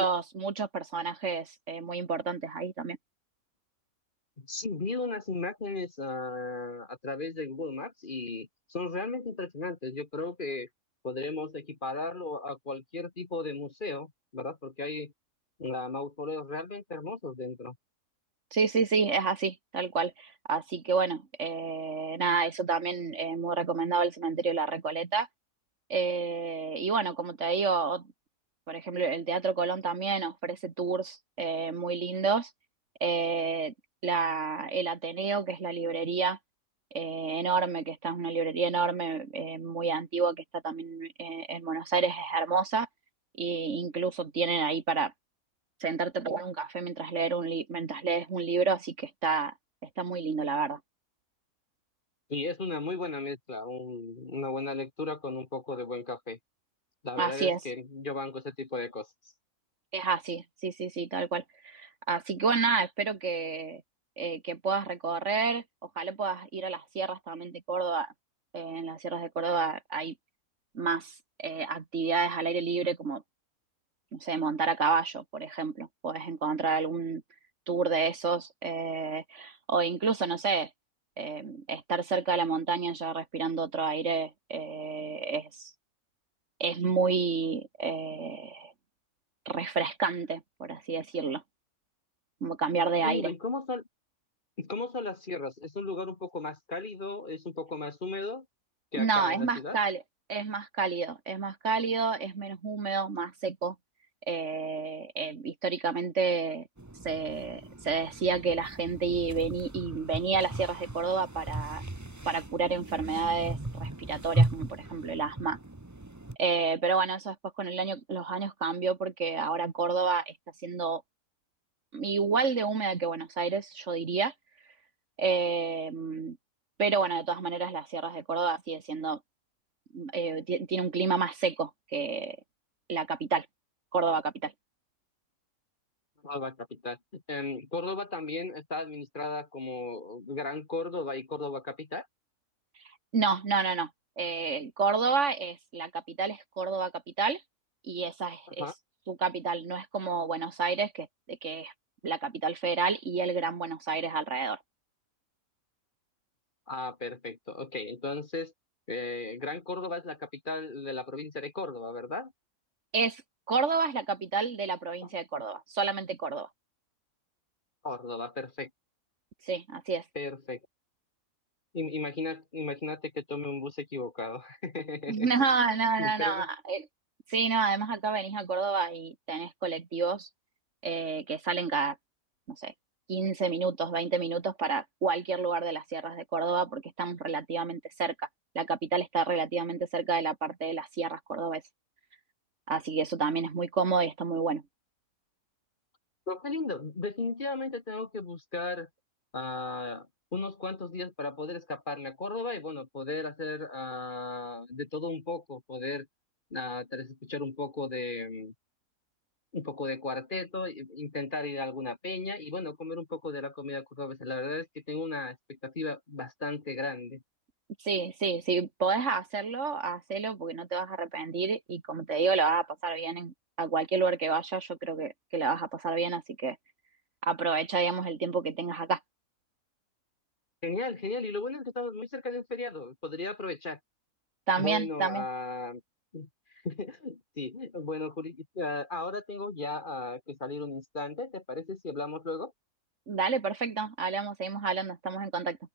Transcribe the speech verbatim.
muchos personajes eh, muy importantes ahí también. Sí, vi unas imágenes ah, a través de Google Maps y son realmente impresionantes. Yo creo que podremos equipararlo a cualquier tipo de museo, ¿verdad? Porque hay ah, mausoleos realmente hermosos dentro. Sí, sí, sí, es así, tal cual. Así que bueno, eh, nada, eso también es muy recomendable el cementerio de la Recoleta. Eh, y bueno, como te digo, o- por ejemplo, el Teatro Colón también ofrece tours eh, muy lindos. Eh, la, el Ateneo, que es la librería eh, enorme, que está es una librería enorme, eh, muy antigua, que está también eh, en Buenos Aires, es hermosa. E incluso tienen ahí para sentarte a tomar un café mientras leer un li- mientras lees un libro, así que está, está muy lindo, la verdad. Y es una muy buena mezcla, un- una buena lectura con un poco de buen café. La verdad Así es es, que yo banco ese tipo de cosas. es así, sí, sí, sí, tal cual. Así que bueno, nada, espero que, eh, que puedas recorrer, ojalá puedas ir a las sierras también de Córdoba. Eh, en las sierras de Córdoba hay más eh, actividades al aire libre, como, no sé, montar a caballo, por ejemplo. Puedes encontrar algún tour de esos, eh, o incluso, no sé, eh, estar cerca de la montaña ya respirando otro aire, eh, es, es muy eh, refrescante, por así decirlo, como cambiar de Oye, ¿y aire. cómo son, y cómo son las sierras? ¿Es un lugar un poco más cálido, es un poco más húmedo que acá No, en es la más ciudad? cálido, es más cálido, es más cálido, es menos húmedo, más seco. Eh, eh, históricamente se, se decía que la gente y veni- y venía a las sierras de Córdoba para, para curar enfermedades respiratorias, como por ejemplo el asma. Eh, pero bueno, eso después con el año, los años cambió porque ahora Córdoba está siendo igual de húmeda que Buenos Aires, yo diría. Eh, pero bueno, de todas maneras, las sierras de Córdoba sigue siendo eh, ti- tiene un clima más seco que la capital, Córdoba capital. Córdoba capital. Em, Córdoba también está administrada como Gran Córdoba y Córdoba capital. No, no, no, no. Eh, Córdoba es, la capital es Córdoba capital y esa es, Ajá. es su capital, no es como Buenos Aires, que, que es la capital federal y el Gran Buenos Aires alrededor. Ah, perfecto. Ok, entonces, eh, Gran Córdoba es la capital de la provincia de Córdoba, ¿verdad? Es Córdoba es la capital de la provincia de Córdoba, solamente Córdoba. Córdoba, perfecto, Sí, así es. perfecto. Im- Imagina, imagínate que tome un bus equivocado. No, no, no, Pero no. Eh, sí, no, además acá venís a Córdoba y tenés colectivos eh, que salen cada, no sé, quince minutos, veinte minutos para cualquier lugar de las sierras de Córdoba porque estamos relativamente cerca. La capital está relativamente cerca de la parte de las sierras cordobesas. Así que eso también es muy cómodo y está muy bueno. pero qué lindo. Definitivamente tengo que buscar ah, unos cuantos días para poder escaparme a Córdoba y bueno, poder hacer ah, de todo un poco, poder ah, tal vez escuchar un poco de un poco de cuarteto, i- intentar ir a alguna peña y bueno, comer un poco de la comida cordobesa. La verdad es que tengo una expectativa bastante grande. Sí, sí, sí, podés hacerlo, hacelo porque no te vas a arrepentir y como te digo, la vas a pasar bien en, a cualquier lugar que vayas, yo creo que, que la vas a pasar bien, así que aprovecha, digamos, el tiempo que tengas acá. Genial, genial. Y lo bueno es que estamos muy cerca de un feriado. Podría aprovechar. También, Bueno, también. ah, sí, bueno, Juli, ah, ahora tengo ya ah, que salir un instante. ¿Te parece si hablamos luego? Dale, perfecto. Hablamos, seguimos hablando, estamos en contacto.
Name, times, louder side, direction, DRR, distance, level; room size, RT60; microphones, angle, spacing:
voice 1, 0.0-3.0 18.5-25.3 25.9-28.1 28.7-32.5 33.0-33.7 34.0-36.4 36.9-42.9 43.4-45.1 45.8-49.5 50.0-50.8 57.2-57.6 59.9-63.8 64.2-65.6 66.0-68.1 68.5-70.1 70.7-73.2 74.1-77.2 77.7-80.7 81.2-85.7 86.6-88.7 89.5-91.4 92.4-93.3 99.0-100.0 100.3-103.8 104.3-106.7 107.0-111.8 112.3-115.6 116.4-120.3 120.6-121.0 121.9-124.3 125.2-126.4 126.8-129.2 129.9-132.4 132.9-133.5 133.9-134.5 143.1-143.9 144.2-146.9 147.2-147.4 147.9-148.7 149.1-151.7 152.0-154.6 162.9-163.2 163.5-166.5 169.4-170.0 175.1-176.9 177.3-180.3 180.8-182.0 182.5-182.7 183.1-188.3 188.6-191.6 192.7-194.6 217.8-226.6 227.2-229.0 234.5-235.3 243.1-245.6, right 5 dB, 55° right, 1.9 m, -30 dB
voice 2, 4.4-10.7 11.0-15.1 15.6-17.8 52.3-56.4 57.0-59.1 93.0-93.8 94.6-98.4 98.9-99.8 136.2-142.1 148.6-148.7 156.7-158.5 158.9-162.3 167.8-168.7 170.1-170.6 171.7-176.4 196.3-198.9 199.3-200.1 200.3-206.1 206.5-208.5 209.5-217.2 230.6-233.8 234.6-235.8 236.1-236.3 236.6-242.5, left 3 dB, 35° left, 1.7 m, -35 dB
sound 1, 106.8-116.4, right 2 dB, 10° right, 1.4 m, -35 dB
open air
omnidirectional pair, 1.5 m